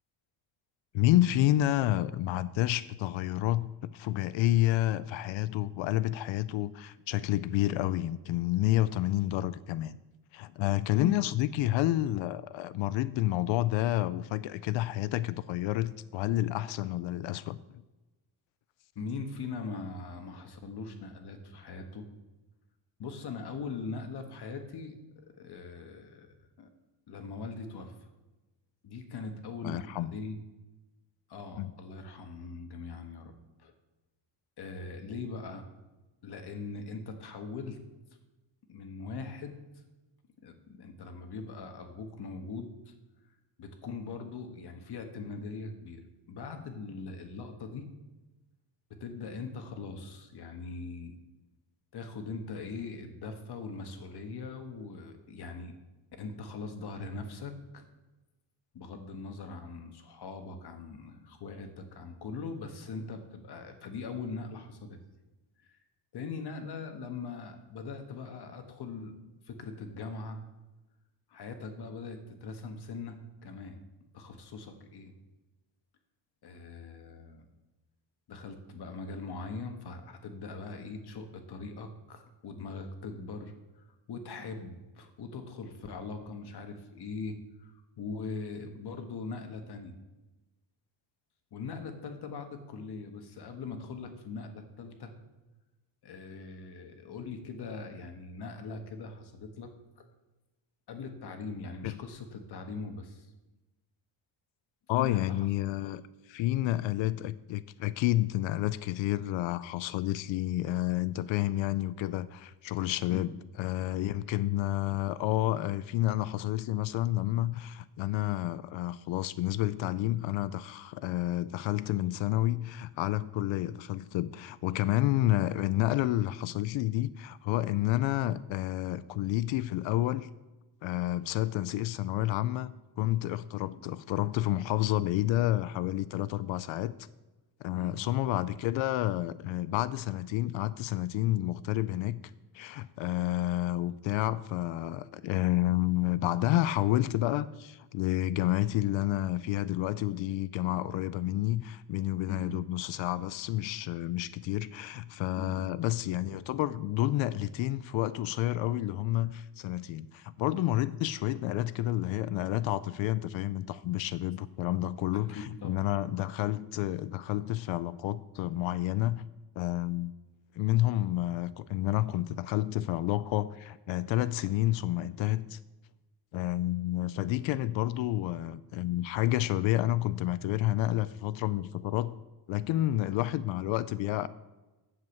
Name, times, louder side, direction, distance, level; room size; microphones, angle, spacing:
voice 1, 0.9-10.0 10.3-17.8 29.6-30.1 31.6-31.7 101.8-102.0 104.9-106.0 106.3-113.3 113.6-130.3 130.8-136.9 137.6-142.2 142.5-169.3 169.6-170.1 170.6-175.6 176.3-182.2 182.5-184.3, left 15 dB, 85° left, 0.5 m, -29 dB
voice 2, 18.9-22.0 23.0-25.0 25.2-26.7 27.1-27.9 28.8-30.4 31.3-33.3 33.6-33.7 34.6-35.6 36.2-37.8 38.7-39.6 40.4-42.9 43.6-46.0 46.3-47.9 49.0-51.2 51.9-55.7 56.2-57.8 58.7-65.0 65.7-65.8 66.1-69.1 69.4-70.4 71.3-73.8 74.1-75.1 76.4-77.4 78.3-89.9 91.5-95.1 96.0-100.1 100.9-103.3 104.9-105.5 105.8-105.9 113.1-113.3 114.2-114.3 124.6-124.9 133.6-133.8 137.7-138.0 152.3-152.6 155.3-155.7 165.3-165.8, left 4 dB, 60° left, 1.7 m, -41 dB
7.9 x 7.3 x 7.9 m
cardioid pair, 120°, 45 cm